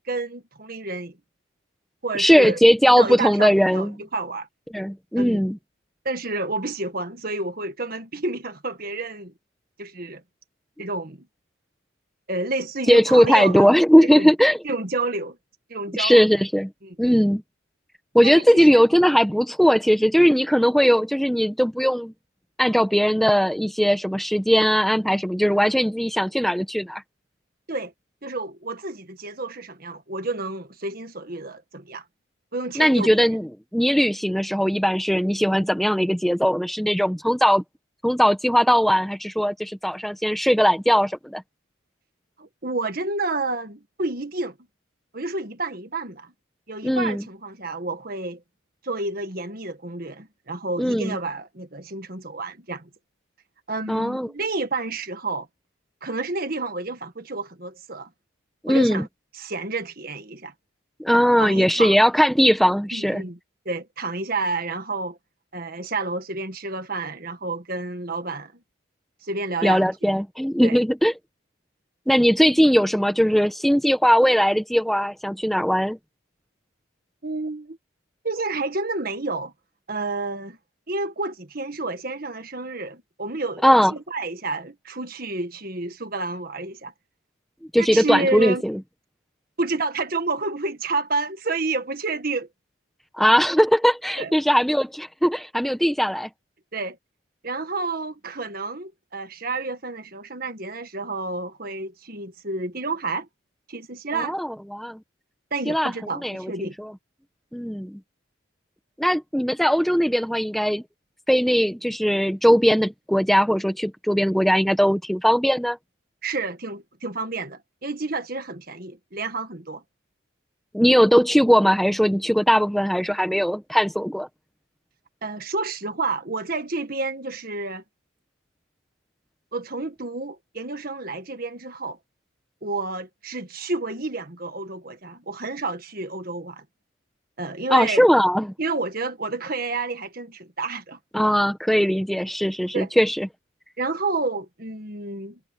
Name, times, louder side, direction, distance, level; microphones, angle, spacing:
voice 1, 0.1-1.2 2.0-2.6 2.9-4.5 5.2-5.4 6.1-9.3 9.8-10.2 10.8-11.3 12.3-14.3 14.6-15.4 15.7-16.2 16.8-17.0 18.2-18.8 27.7-27.9 28.2-32.0 32.5-33.3 42.4-44.6 45.1-46.3 46.7-48.4 48.8-52.9 53.7-55.5 56.0-58.1 58.7-59.1 59.3-60.5 61.4-62.0 62.9-63.4 63.7-65.2 65.5-68.6 69.3-70.1 70.6-70.8 77.2-77.8 78.2-79.5 79.9-80.6 80.9-86.9 87.8-88.6 89.6-92.5 94.2-94.3 96.7-97.0 97.4-103.3 103.7-104.4 105.5-106.7 116.2-119.8 125.2-127.8 129.5-132.0 132.6-136.6 137.4-138.1 138.6-141.0 142.7-142.9 143.8-145.4, right 3 dB, 45° right, 1.7 m, -30 dB
voice 2, 2.1-3.9 4.7-5.6 12.9-14.6 15.9-16.7 17.0-17.4 18.1-22.1 22.6-27.0 32.7-33.5 33.7-37.6 38.0-41.4 46.8-47.2 50.8-51.2 53.9-54.3 58.6-59.1 61.0-63.2 69.6-71.1 72.1-76.0 83.6-83.9 87.7-88.8 93.2-96.3 104.1-105.0 105.7-105.9 106.2-106.9 107.5-108.0 109.0-110.8 111.3-115.8 120.7-124.3 137.7-138.5 141.1-143.3, equal, ahead, 1.1 m, -19 dB
head